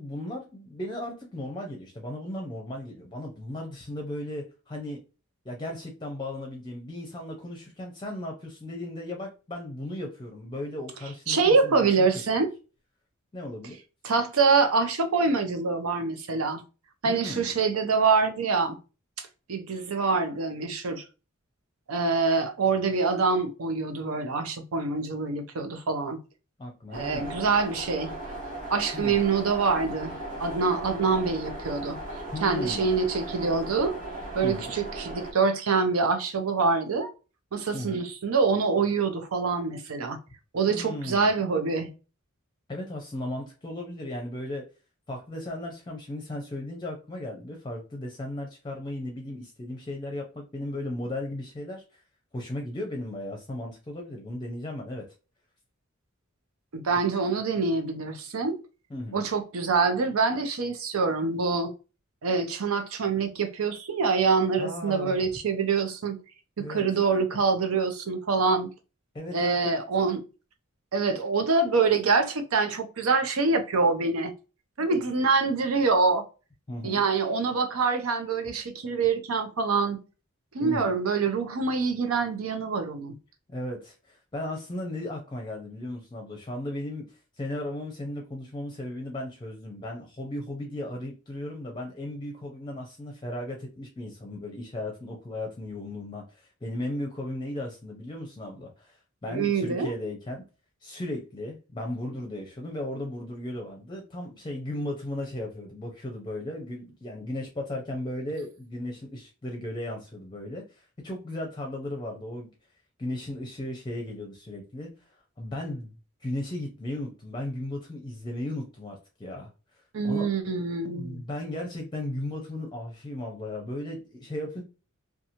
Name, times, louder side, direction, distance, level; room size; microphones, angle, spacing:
voice 1, 0.0-5.0 5.4-12.2 13.3-13.8 17.0-17.5 26.6-27.5 28.9-29.2 32.3-32.9 34.4-34.7 37.7-38.0 40.7-41.3 42.7-44.6 45.1-52.0 52.3-55.1 58.9-59.3 64.6-65.3 66.6-66.8 69.1-69.6 76.7-77.0 80.6-80.9 83.5-100.4 100.8-112.5 113.0-115.9 116.2-119.5 120.0-120.3 120.9-124.6, left 1 dB, 20° left, 0.5 m, -36 dB
voice 2, 11.3-12.5 14.0-16.6 17.0-18.8 19.2-21.0 21.9-26.2 26.9-28.1 28.7-30.1 30.4-32.0 32.4-33.9 34.4-37.1 37.5-40.2 40.5-41.9 56.7-58.6 59.1-61.7 62.2-66.2 66.6-68.7 69.3-70.2 70.9-74.3 74.8-76.2 76.8-80.0 80.5-83.1 99.3-100.0 119.9-121.2, right 4 dB, 90° right, 0.6 m, -25 dB
sound 1, 26.9-35.3, right 2 dB, 40° right, 1.1 m, -37 dB
2.9 x 2.3 x 2.5 m
head